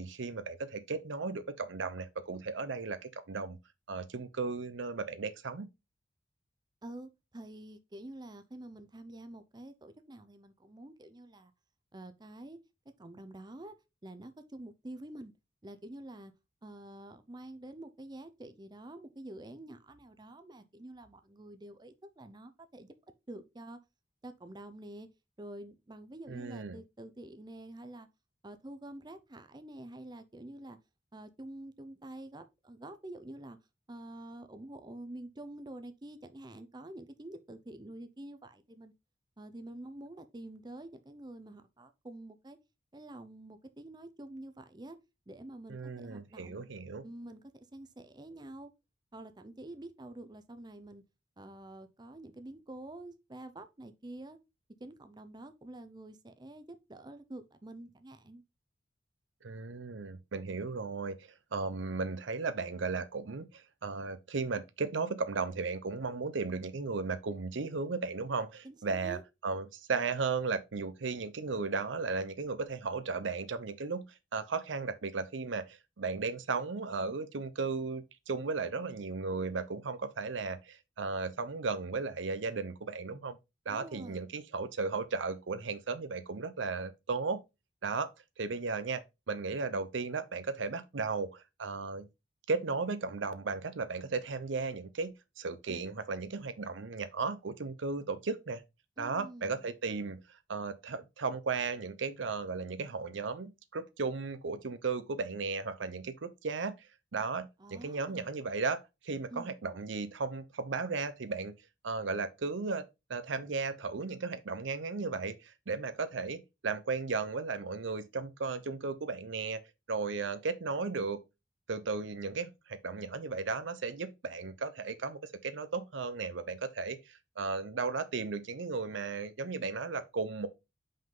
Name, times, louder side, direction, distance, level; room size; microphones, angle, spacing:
voice 1, 0.0-3.6 3.9-5.7 26.3-26.8 45.7-47.0 59.4-61.2 61.5-74.1 74.3-83.4 83.7-87.4 87.8-88.1 88.4-92.1 92.5-98.6 99.0-100.2 100.5-106.7 107.1-111.5 111.8-112.8 113.1-119.6 119.9-121.2 121.7-130.5, right 4 dB, 80° right, 0.7 m, -35 dB
voice 2, 6.8-11.5 11.9-12.6 13.0-13.7 14.0-15.3 15.6-16.3 16.6-22.9 23.3-23.8 24.2-25.1 25.4-28.1 28.4-30.8 31.1-33.6 33.9-38.9 39.4-42.6 42.9-45.0 45.3-46.6 47.0-48.7 49.1-51.0 51.4-54.4 54.8-58.4 68.6-69.2 83.7-84.3 99.0-99.7 107.6-108.3 109.3-109.5, right 1 dB, 20° right, 0.6 m, -47 dB
5.6 x 5.4 x 3.7 m
head